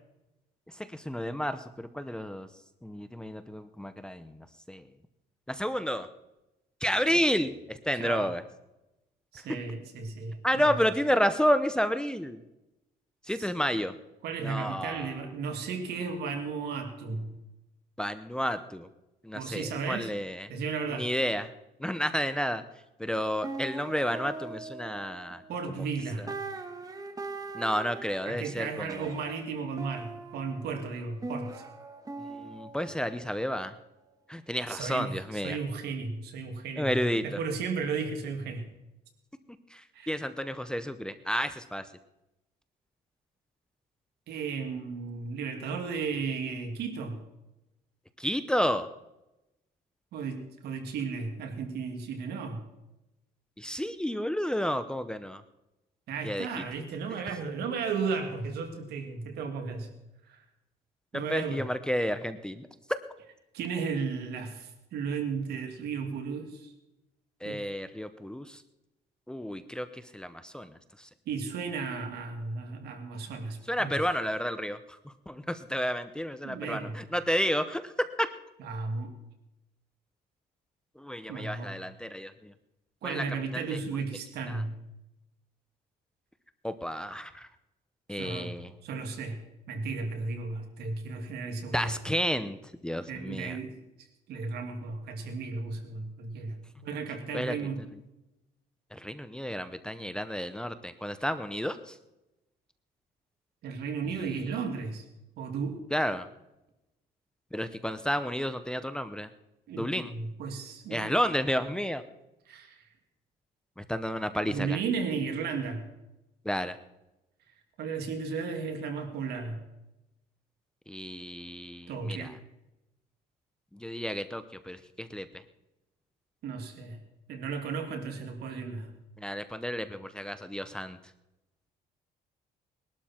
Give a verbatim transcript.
Sé que es uno de marzo, pero ¿cuál de los estoy yendo a pico con Macrani? No sé. La segunda. ¡Que Abril está en drogas! Sí, sí, sí. Ah, no, pero tiene razón, es abril. Si este es mayo. ¿Cuál es no. la capital? No sé qué es Vanuatu. Vanuatu. No sé, sí cuál es. Ni idea. No, nada de nada. Pero el nombre de Vanuatu me suena. Port Vila. No, no creo, debe ser como. Algo marítimo con mar, con puerto, digo, puertos. ¿Puede ser Addis Abeba? Tenías razón, soy, Dios mío. Soy un genio, soy un genio. Un erudito. Pero siempre lo dije, soy un genio. ¿Quién es Antonio José de Sucre? Ah, ese es fácil. Eh, Libertador de Quito. ¿De Quito? O de, o de Chile, Argentina y Chile, ¿no? Y sí, boludo, no, ¿cómo que no? Ahí ya está, ¿viste? No me hagas, no me hagas dudar, porque yo te, te, te tengo confianza. No me que yo marqué de Argentina. ¿Quién es el afluente Río Purús? Eh, Río Purús. Uy, creo que es el Amazonas, no sé. Y suena a, a, a Amazonas. Suena peruano, la verdad, el río. No se te voy a mentir, me suena Bien. peruano. No te digo. Um, Uy, ya me llevas la delantera, Dios mío. ¿Cuál es la, la capital de Uzbekistán? Opa. Eh... Yo, yo lo sé. Mentira, pero digo, te quiero generar ese... Tashkent, Dios le, mío. Le, le erramos los Cachemir, uso cualquiera. ¿Cuál es la capital del Reino Unido? El Reino Unido de Gran Bretaña y Irlanda del Norte. ¿Cuándo estaban unidos? El Reino Unido y Londres. O du... Claro. Pero es que cuando estaban unidos no tenía otro nombre. Dublín. Pues... Era Londres, Dios mío. Me están dando una paliza acá. Dublín es en Irlanda. Claro. ¿Cuál de las siguientes ciudades es la más poblada? Y... Tokio. Mira. Yo diría que Tokio, pero es que ¿qué es Lepe? No sé. No lo conozco, entonces no puedo decir nada. Mira, le pondré Lepe por si acaso. Dios santo.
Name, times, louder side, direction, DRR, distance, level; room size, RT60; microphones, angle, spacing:
voice 1, 0.7-2.5 2.8-4.9 5.5-6.1 6.8-8.4 10.4-12.4 13.3-13.9 14.4-15.1 18.0-18.9 19.2-20.5 20.9-21.5 21.8-22.6 23.0-25.4 25.7-25.8 27.5-29.2 32.3-33.7 34.3-35.6 36.8-37.2 39.7-41.9 48.2-48.9 53.6-55.4 56.2-56.5 61.3-62.7 67.4-68.6 69.3-71.1 73.7-74.8 75.0-78.3 81.0-82.5 83.0-83.2 83.5-83.8 84.5-84.6 86.6-87.5 88.1-88.7 91.7-92.6 92.8-93.6 97.3-97.6 98.9-102.0 104.1-104.4 105.9-106.3 107.5-109.3 109.7-110.1 110.9-112.0 113.8-114.8 116.4-116.8 120.9-122.3 123.7-125.3 129.2-131.0, equal, 5° left, 10 dB, 0.8 m, -31 dB
voice 2, 9.3-10.8 13.4-13.5 14.2-17.3 19.3-20.1 20.5-21.1 25.5-26.3 28.3-31.6 34.7-38.7 39.9-40.2 44.3-47.2 50.1-52.6 56.1-59.9 60.3-60.4 61.1-61.6 63.5-66.7 67.4-67.6 71.3-74.0 76.4-77.0 78.6-79.1 81.3-81.7 83.0-84.7 88.1-88.5 88.8-89.4 89.7-91.9 93.1-93.7 94.3-97.8 103.6-105.0 105.4-105.8 109.7-111.1 112.5-112.8 114.4-115.9 117.8-119.6 121.9-122.3 126.4-127.0 127.3-128.9, right 5 dB, 70° right, 4 dB, 2.7 m, -34 dB
sound 1, 23.1-23.2 23.4-25.8 26.3-28.6 28.9-34.1, right 3 dB, 20° right, 1.5 m, -42 dB
20.5 x 12.0 x 4.5 m, 0.94 s
cardioid pair, 110°, 17 cm